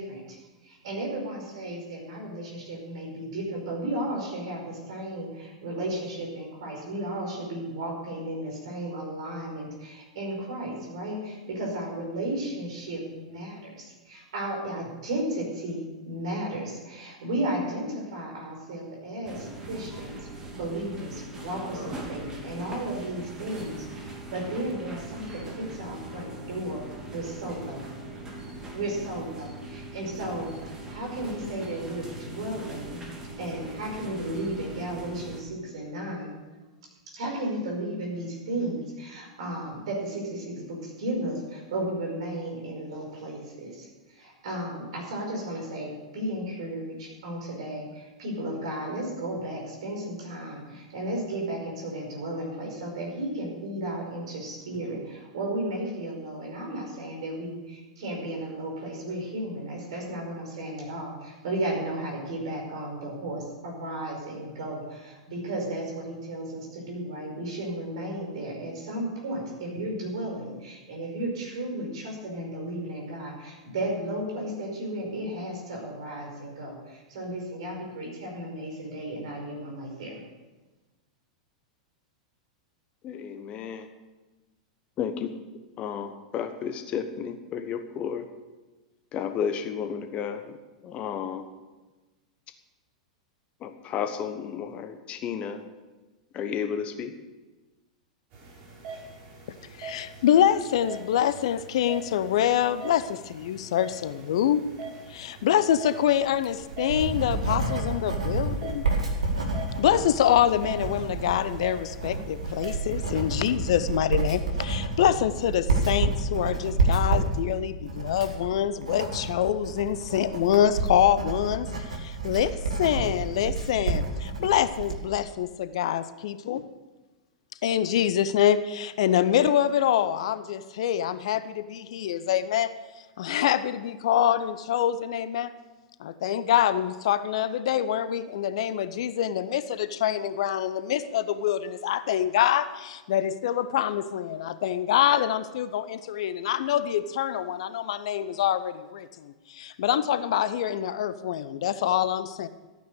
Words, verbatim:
different. And everyone says that my relationship may be different, but we all should have the same relationship in Christ. We all should be walking in the same alignment in Christ, right? Because our relationship matters. Our identity matters. We identify ourselves as Christians, believers, walkers of faith, and all of these things. But then when something hits our front door, we're so low. We're so low. And so, how can we say that we're dwelling? And how can we believe in Galatians six and nine? How can we believe in these things um, that the sixty-six books give us, but we remain in low places? Um, so I just want to say, be encouraged on today, people of God. Let's go back, spend some time, and let's get back into that dwelling place so that He can feed our inner spirit where we may feel low. And I'm not saying that we can't be in a low place. We're human. That's, that's not what I'm saying at all. But we got to know how to get back on the horse, arise and go, because that's what He tells us to do, right? We shouldn't remain there. At some point, if you're dwelling and if you're truly trusting and believing in God, that low place that you're in, it has to arise and go. So listen, y'all be great. Have an amazing day, and I yield my mic there. Amen. Thank you, um, Prophet Stephanie, for your pour. God bless you, woman of God. Um, Apostle Martina, are you able to speak? Blessings, blessings, King Terrell. Blessings to you, Sir Salute. Blessings to Queen Ernestine, the apostles in the building. Blessings to all the men and women of God in their respective places, in Jesus' mighty name. Blessings to the saints who are just God's dearly beloved ones, what chosen, sent ones, called ones. Listen, listen. Blessings, blessings to God's people. In Jesus' name. In the middle of it all, I'm just, hey, I'm happy to be His, amen. I'm happy to be called and chosen, amen. I thank God. We was talking the other day, weren't we? In the name of Jesus, in the midst of the training ground, in the midst of the wilderness, I thank God that it's still a promised land. I thank God that I'm still going to enter in. And I know the eternal one. I know my name is already written. But I'm talking about here in the earth realm. That's all I'm saying.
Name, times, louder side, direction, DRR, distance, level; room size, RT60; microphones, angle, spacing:
voice 1, 0.0-20.3 20.6-28.3 28.7-36.3 37.1-80.2, right 1 dB, 60° right, 0 dB, 5.1 m, -34 dB
sound 1, 19.2-35.4, right 2 dB, 15° right, 3.0 m, -41 dB
voice 2, 83.0-83.9 85.0-85.3 85.8-88.3 89.1-91.4 93.6-95.6 96.3-97.1, left 7 dB, 30° left, 8 dB, 1.1 m, -32 dB
sound 2, 98.3-113.4, right 4 dB, 40° right, 3.7 m, -44 dB
voice 3, 99.8-104.6 105.1-108.8 109.8-121.7 122.0-122.5 122.8-126.6 127.6-132.7 133.2-135.5 136.0-152.5, left 10 dB, 60° left, 14 dB, 0.6 m, -25 dB
Writing, 106.3-125.0, right 2 dB, 75° right, 2.2 m, -29 dB
14.0 x 9.3 x 6.7 m, 1.2 s
figure-of-eight pair, 95°, 4 cm